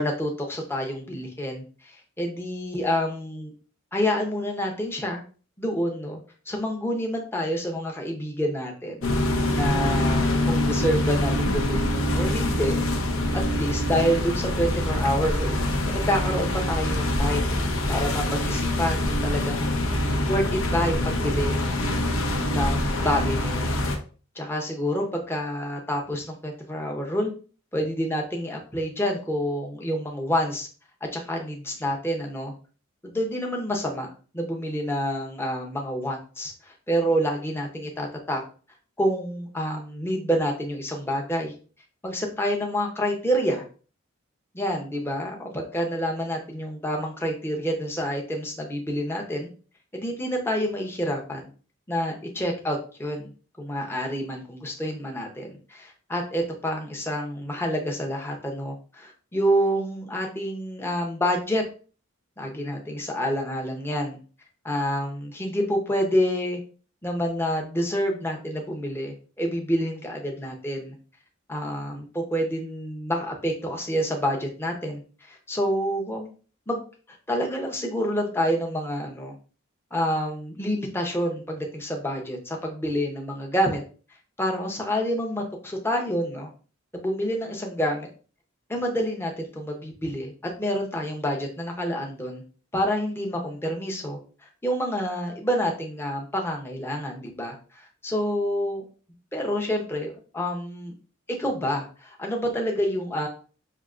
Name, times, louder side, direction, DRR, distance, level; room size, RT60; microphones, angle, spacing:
voice 1, 0.0-3.5 3.9-5.2 5.6-6.2 6.5-9.0 9.5-12.8 13.3-15.6 15.9-17.5 17.9-19.9 20.3-21.8 22.5-23.8 24.4-27.3 27.7-30.7 31.1-32.5 33.0-34.1 34.3-38.4 39.0-41.5 42.0-43.6 44.5-49.5 49.9-51.5 51.9-53.3 53.6-61.6 62.4-64.2 64.6-66.6 67.0-71.0 71.5-75.0 75.3-76.3 76.7-76.8 77.3-79.4 79.9-83.8 84.4-86.5 86.9-88.1 88.7-92.4 92.7-98.9 99.3-100.9 101.4-103.3, equal, 10° left, 1 dB, 0.7 m, -28 dB
sound 1, 9.0-24.0, left 1 dB, 80° left, 0.7 m, -25 dB
5.5 x 2.7 x 2.5 m, 0.38 s
head